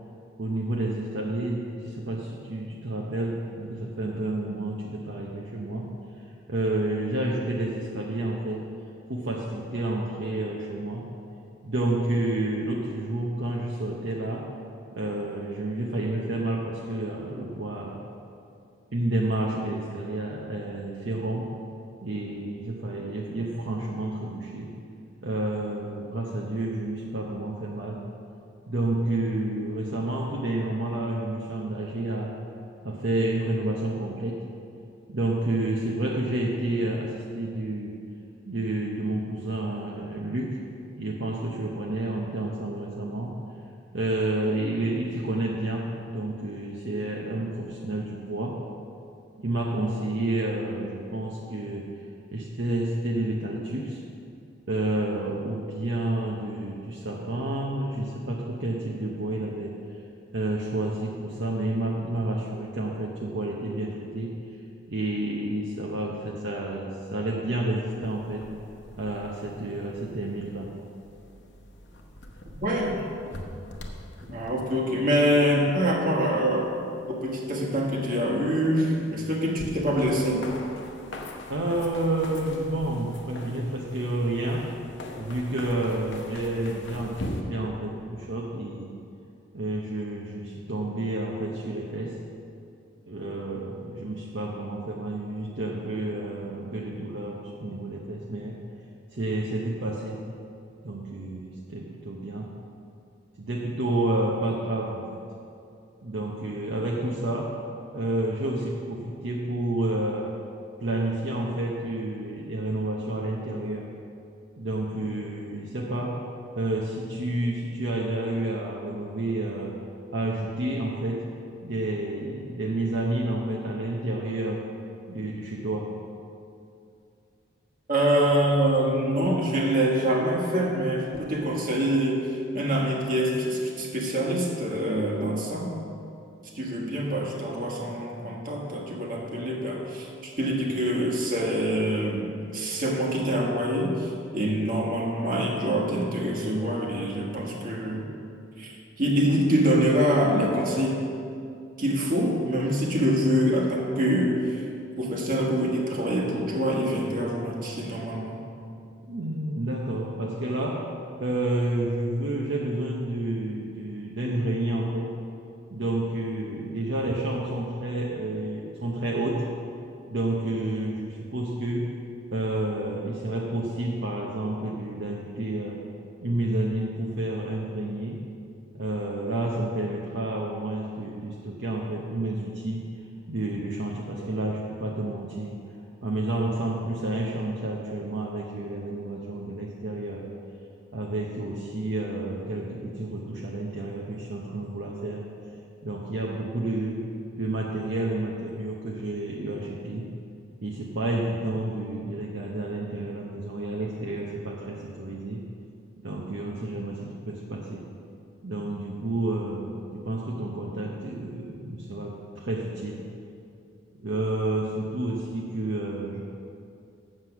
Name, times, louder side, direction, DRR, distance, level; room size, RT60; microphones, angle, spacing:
voice 1, 0.4-5.9 6.5-8.6 9.1-11.1 11.6-14.5 14.9-18.0 18.9-21.5 22.0-24.7 25.2-28.0 28.7-32.3 32.8-34.4 35.1-37.9 38.5-40.6 41.0-43.4 43.9-48.6 49.4-51.9 52.3-54.0 54.7-59.7 60.3-64.3 64.9-68.5 69.0-70.8 81.5-84.7 85.2-88.9 89.5-92.2 93.1-98.6 99.1-100.2 100.8-102.5 103.4-105.2 106.0-107.6 107.9-110.3 110.8-113.9 114.6-116.3 116.5-119.8 120.1-121.3 121.6-124.7 125.1-126.0 159.1-160.9 161.2-165.1 165.7-169.5 170.1-172.0 172.3-175.8 176.2-178.2 178.7-182.9 183.3-185.6 186.0-190.3 190.9-195.2 195.8-197.1 197.4-200.1 200.6-205.4 206.0-207.9 208.4-213.0 214.0-216.2, right 1 dB, 60° right, -2 dB, 0.8 m, -30 dB
sound 1, 68.0-87.4, left 1 dB, 60° left, 0.9 m, -43 dB
voice 2, 72.6-73.1 74.2-76.7 77.1-80.5 127.9-135.7 136.5-148.1 148.6-148.7 149.0-151.0 151.8-154.7 155.0-158.4, equal, 45° right, -1 dB, 1.4 m, -25 dB
8.0 x 7.5 x 5.9 m, 2.5 s
head